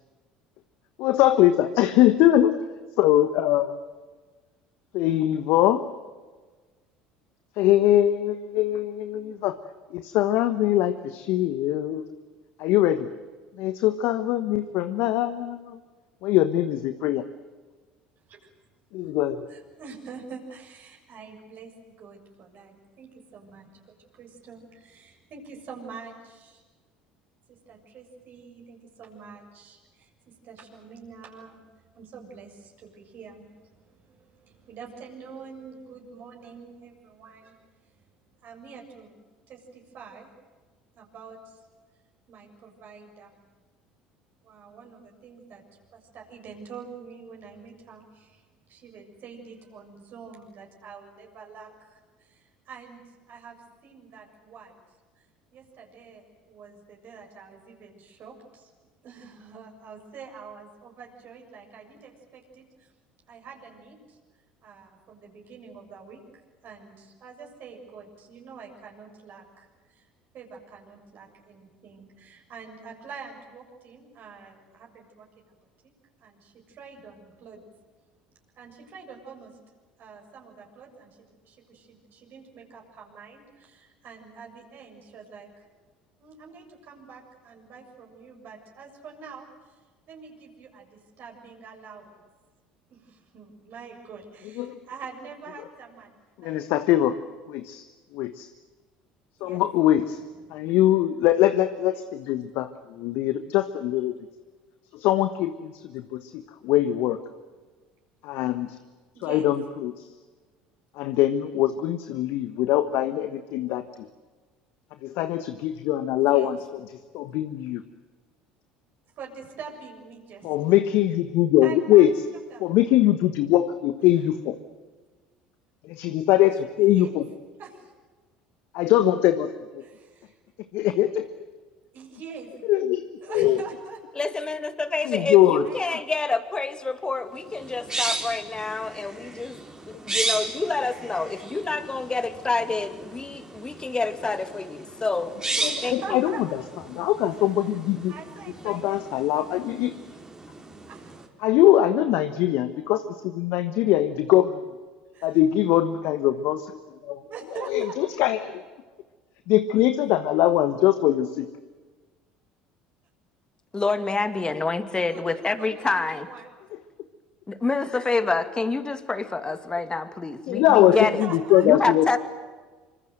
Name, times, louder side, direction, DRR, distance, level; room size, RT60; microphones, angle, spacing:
voice 1, 1.0-2.6 3.0-3.8 4.9-5.8 7.6-9.6 9.9-12.0 12.6-13.1 13.6-15.8 16.2-17.3 18.9-19.5 94.6-94.8 96.4-97.1 97.5-97.8 98.1-98.5 99.4-100.2 100.5-104.1 104.9-107.2 108.2-108.8 109.2-110.1 111.0-114.1 115.0-116.6 117.1-117.8 120.4-122.1 122.6-124.6 125.8-127.2 128.7-129.8 130.7-131.3 132.7-133.1 133.3-133.6 135.0-135.6 145.6-146.3 146.9-148.1 148.6-149.9 151.4-154.7 155.2-156.7 157.0-157.2 157.7-158.6 159.5-161.5 170.5-172.2, left 13 dB, 60° left, 11 dB, 1.3 m, -22 dB
voice 2, 19.5-21.7 22.0-26.6 27.5-31.6 31.9-38.0 38.4-40.3 40.9-41.6 42.3-43.4 44.4-45.6 45.9-54.8 55.2-55.3 55.5-58.7 59.0-62.9 63.3-64.2 64.6-66.2 66.6-70.1 70.3-75.5 75.8-75.9 76.2-77.6 78.6-81.2 81.4-85.6 86.2-92.1 92.9-96.6 99.4-99.6 100.5-100.7 109.1-109.5 116.2-116.5 119.1-120.5 121.6-122.1 122.5-122.8 126.5-127.2 127.6-127.9 129.8-130.4 131.9-132.5 133.2-134.0 135.0-135.1 135.6-135.8 144.7-144.8 145.6-146.4 147.3-147.8 148.1-149.0 150.9-151.3 155.1-155.4 157.2-157.9 164.2-164.3 165.1-166.5 170.9-171.9, right 5 dB, 50° right, 1 dB, 7.1 m, -45 dB
voice 3, 134.2-139.6 139.9-145.3 145.8-146.0 163.7-166.3 167.5-171.2 171.6-172.2, left 3 dB, 20° left, 10 dB, 2.5 m, -27 dB
sound 1, 137.4-151.3, right 2 dB, 15° right, 4.6 m, -35 dB
26.5 x 25.0 x 7.9 m, 1.3 s
hypercardioid pair, 65°, 4 cm